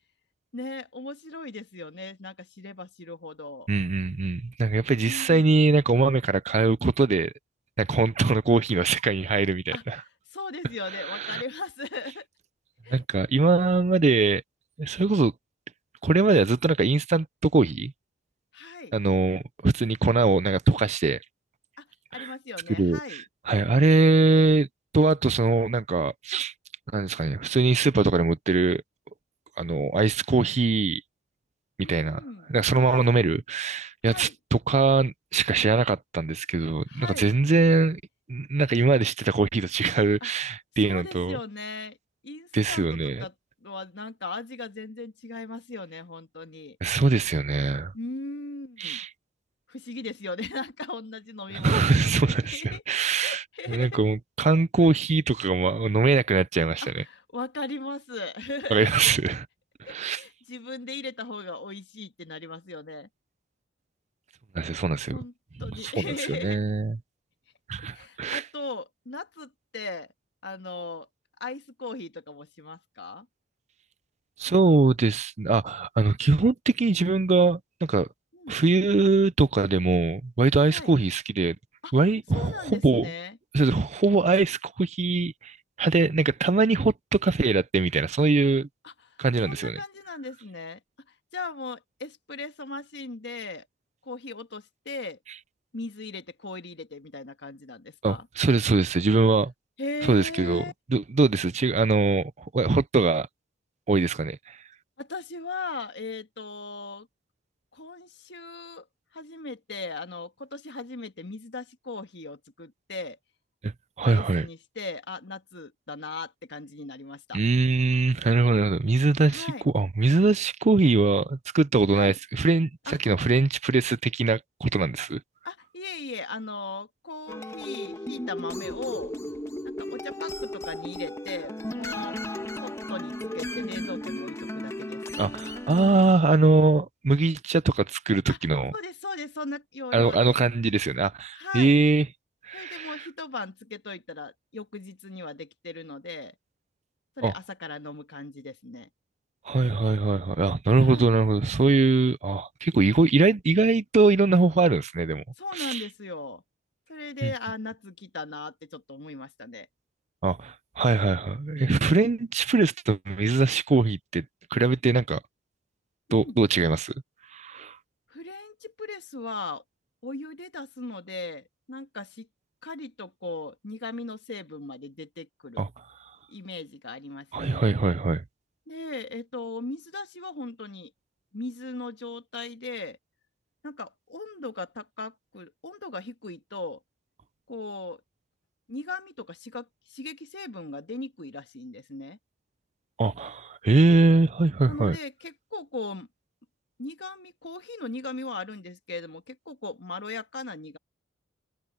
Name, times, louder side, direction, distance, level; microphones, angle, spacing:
voice 1, 0.5-3.7 5.0-5.5 9.7-12.3 12.8-13.0 18.5-18.9 21.8-21.9 22.1-23.2 31.8-32.5 32.9-33.1 34.0-34.3 36.9-37.3 40.2-40.3 40.8-42.0 42.2-43.3 43.6-46.8 47.9-49.0 49.7-52.8 53.2-54.0 56.8-58.9 59.9-63.1 65.1-65.3 65.6-66.6 67.9-70.1 70.4-71.1 71.4-73.3 78.3-78.6 80.7-80.9 81.8-81.9 82.3-83.4 88.8-88.9 89.4-90.8 91.3-93.7 94.0-95.2 95.7-98.3 99.8-100.7 105.0-107.1 107.7-108.9 109.1-113.2 114.0-117.4 119.3-119.6 121.9-122.2 122.9-123.0 125.4-129.1 129.6-132.2 132.6-135.0 138.3-138.4 138.7-140.4 141.3-141.8 142.5-146.3 147.2-148.9 150.8-151.1 155.4-156.4 156.9-159.7 166.1-166.4 168.1-169.6 170.0-172.3 172.6-175.6 176.3-177.6 178.7-180.9 181.3-183.0 183.6-186.8 187.5-188.0 188.7-192.2 194.7-196.1 196.8-200.8, left 3 dB, 60° left, 1.6 m, -37 dB
voice 2, 3.7-7.3 7.8-10.0 11.0-11.4 12.9-14.4 14.8-15.3 16.0-17.9 18.9-21.2 22.1-22.3 22.7-24.7 24.9-26.5 26.9-28.8 29.6-31.0 31.8-32.2 32.5-38.0 38.3-41.4 42.5-43.2 46.8-47.9 48.8-49.1 51.5-57.0 58.7-59.4 59.8-60.2 64.5-65.2 65.6-67.0 67.7-68.4 74.4-78.1 78.5-81.6 81.9-83.1 83.5-88.7 89.2-89.8 98.0-99.5 100.0-100.6 100.9-103.3 103.9-104.6 113.6-113.7 114.0-114.5 117.3-125.2 135.2-138.7 139.9-142.1 142.4-142.9 147.2-147.3 149.5-155.2 155.5-155.8 157.2-157.3 160.2-164.2 164.5-165.2 166.1-166.9 167.3-167.8 175.6-175.7 177.3-178.2 193.0-195.0, right 3 dB, 35° right, 0.5 m, -22 dB
sound 1, 127.3-136.1, left 1 dB, 15° left, 1.2 m, -35 dB
head